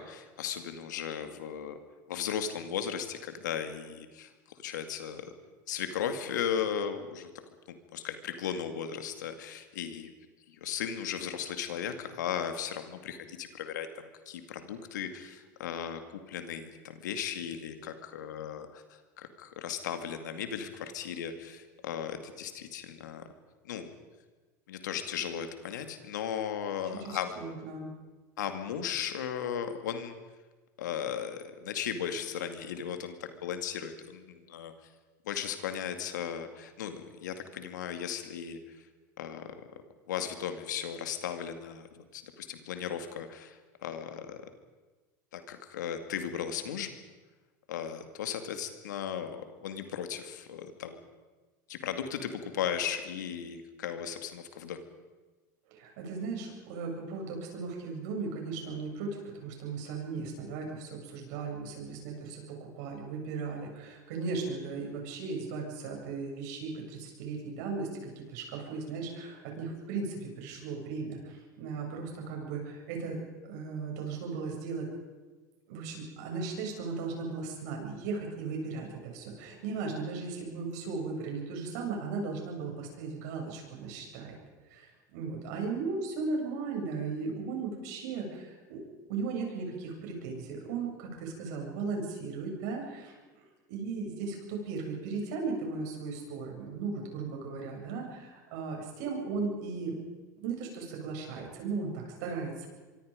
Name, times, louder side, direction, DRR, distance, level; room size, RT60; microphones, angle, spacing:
voice 1, 0.0-1.8 2.1-5.3 5.7-10.1 10.5-18.8 19.2-23.2 23.6-23.9 24.7-27.4 28.4-30.2 30.8-34.7 35.3-38.9 39.2-39.5 40.1-41.9 42.1-44.4 45.3-47.0 47.7-51.0 51.7-54.8, left 8 dB, 85° left, 8 dB, 2.4 m, -36 dB
voice 2, 26.9-27.9 55.7-74.9 75.7-84.4 84.7-88.8 89.1-93.2 93.7-99.9 100.4-102.7, right 4 dB, 70° right, 1 dB, 7.5 m, -37 dB
24.5 x 24.5 x 5.2 m, 1.3 s
hypercardioid pair, 95°, 10 cm